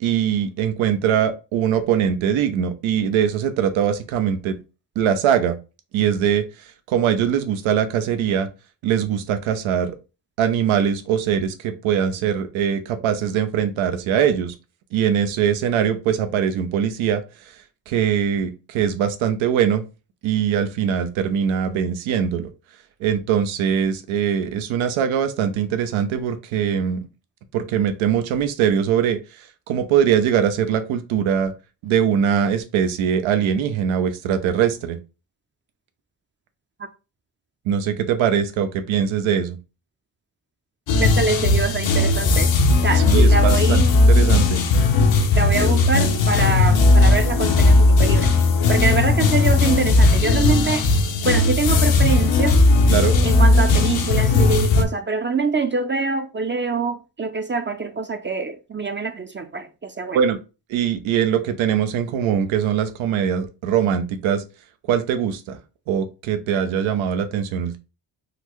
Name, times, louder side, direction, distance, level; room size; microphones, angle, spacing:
voice 1, 0.0-4.6 5.0-5.5 5.9-6.4 6.9-8.5 8.8-9.9 10.4-14.5 14.9-17.2 17.9-19.8 20.2-22.5 23.0-27.0 27.5-29.2 29.7-31.5 31.8-35.0 37.7-39.6 43.0-44.6 52.9-53.1 60.1-60.4 60.7-64.4 64.9-65.6 65.9-67.8, right 8 dB, 90° right, 0.6 m, -21 dB
sound 1, 40.9-54.8, left 3 dB, 75° left, 0.8 m, -16 dB
voice 2, 41.0-42.5 42.8-43.9 45.3-48.3 48.7-50.9 51.2-52.6 53.2-60.2, right 4 dB, 25° right, 0.4 m, -24 dB
3.8 x 2.2 x 3.0 m
cardioid pair, 60°, 46 cm